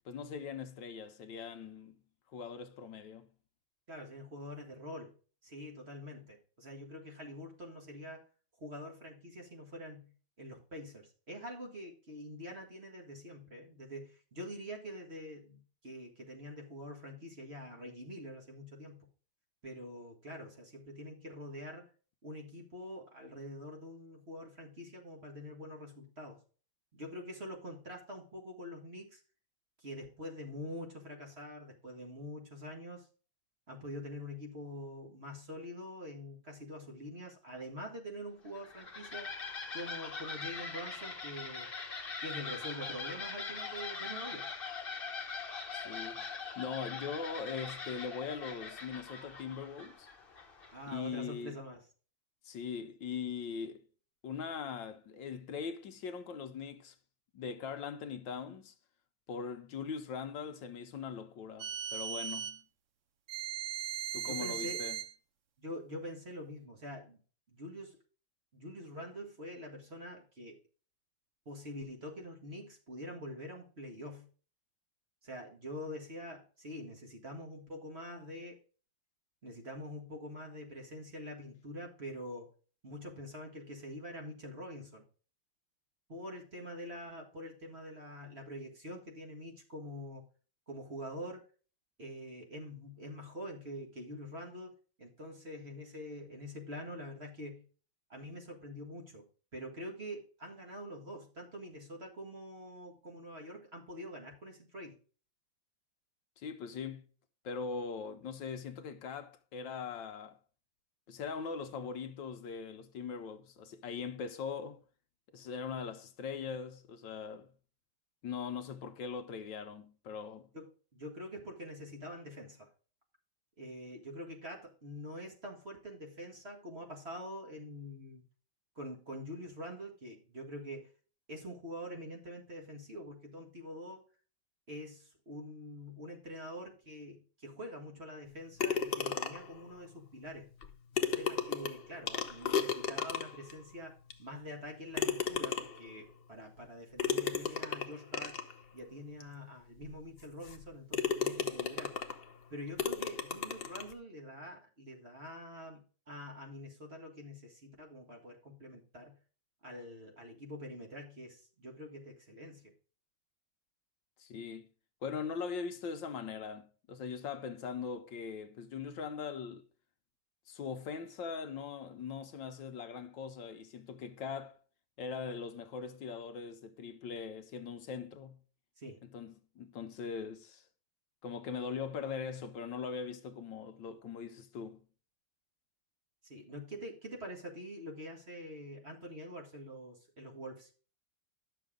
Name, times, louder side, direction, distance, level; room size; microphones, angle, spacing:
voice 1, 0.0-2.0 2.3-3.3 45.7-46.3 46.6-50.1 50.9-51.6 52.4-53.8 54.2-56.9 57.3-58.7 59.3-62.6 64.1-65.0 106.4-107.0 107.4-110.4 111.1-114.8 115.3-117.5 118.2-120.5 164.2-164.7 165.0-169.6 170.5-174.6 175.0-178.4 179.1-180.6 181.2-184.8, left 6 dB, 70° left, 1.5 m, -41 dB
voice 2, 3.9-5.1 5.4-8.2 8.6-19.1 19.6-21.9 22.2-26.4 26.9-29.2 29.8-33.1 33.7-39.4 39.7-41.7 42.2-44.5 50.7-51.8 64.3-64.8 65.6-67.2 67.5-68.0 68.5-70.6 71.5-74.3 75.2-78.6 79.4-82.5 82.8-85.0 86.1-90.2 90.7-91.4 92.0-94.7 95.0-97.7 98.1-99.3 99.5-105.0 120.5-122.7 123.6-128.2 128.8-130.9 131.3-134.0 134.7-140.5 141.0-143.9 144.2-148.4 148.7-151.9 152.5-159.1 159.6-162.7 178.8-179.0 186.2-190.7, equal, 35° right, 1.9 m, -45 dB
sound 1, 38.5-51.0, left 5 dB, 30° left, 1.4 m, -42 dB
sound 2, 61.6-62.6 63.3-65.1, right 8 dB, 70° right, 0.7 m, -38 dB
sound 3, 138.6-139.6 140.6-140.7 141.0-143.5 144.1-144.2 144.9-145.9 147.0-148.5 149.2-149.3 149.8-149.9 150.4-150.6 150.9-152.2 152.8-153.9, left 6 dB, 55° left, 0.6 m, -34 dB
10.0 x 6.6 x 3.7 m
omnidirectional pair, 2.1 m